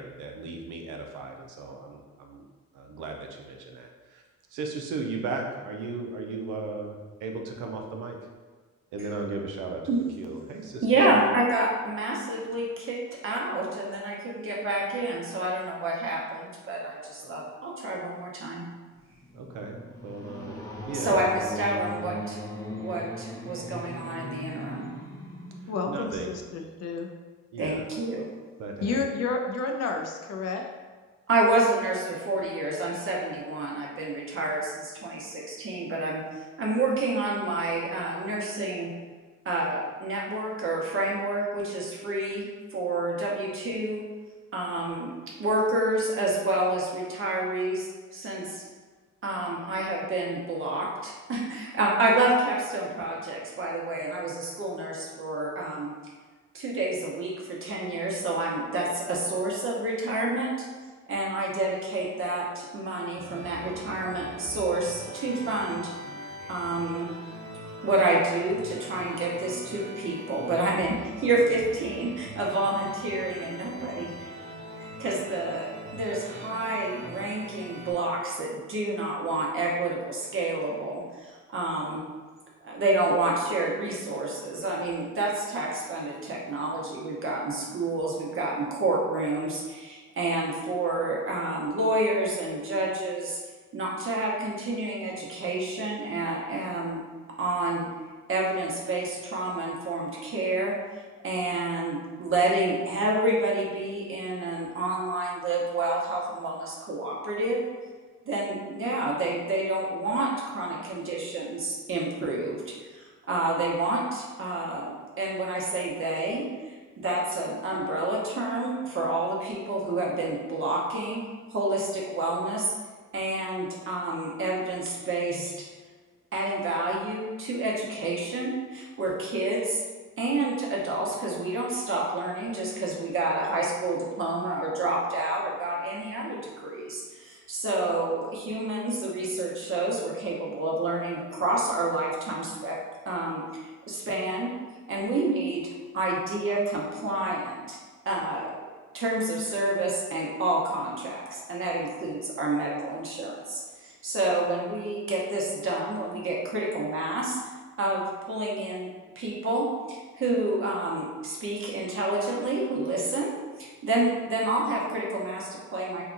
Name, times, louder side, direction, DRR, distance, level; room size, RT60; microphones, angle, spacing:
voice 1, 0.0-2.5 2.7-4.2 4.5-7.0 7.2-8.2 8.9-11.2 17.2-17.4 19.3-19.8 20.0-21.2 25.6-26.3 27.5-27.9 28.6-29.0, right 3 dB, 90° right, 2 dB, 0.5 m, -36 dB
voice 2, 10.8-13.0 13.2-18.6 20.9-22.4 22.8-24.8 27.6-28.2 31.3-38.9 39.4-44.0 44.5-45.1 45.4-48.6 49.2-55.9 56.5-60.5 61.1-65.9 66.5-67.1 67.8-74.3 74.8-75.6 75.9-82.0 82.6-93.4 93.7-97.0 97.4-97.9 98.3-100.7 101.2-107.6 108.2-112.6 112.9-121.2 121.5-122.7 123.1-125.7 126.3-129.8 130.2-142.8 143.0-143.4 143.9-144.5 144.9-147.8 148.1-148.5 148.9-158.9 159.2-163.3 163.6-166.0, right 2 dB, 45° right, -2 dB, 0.9 m, -29 dB
sound 1, 19.0-26.4, left 1 dB, 10° left, 0.5 m, -39 dB
voice 3, 25.7-27.1 28.8-30.7, left 4 dB, 55° left, 3 dB, 0.5 m, -30 dB
sound 2, 63.2-77.9, right 1 dB, 70° right, 1.0 m, -42 dB
2.8 x 2.4 x 3.7 m, 1.4 s
cardioid pair, 90°, 30 cm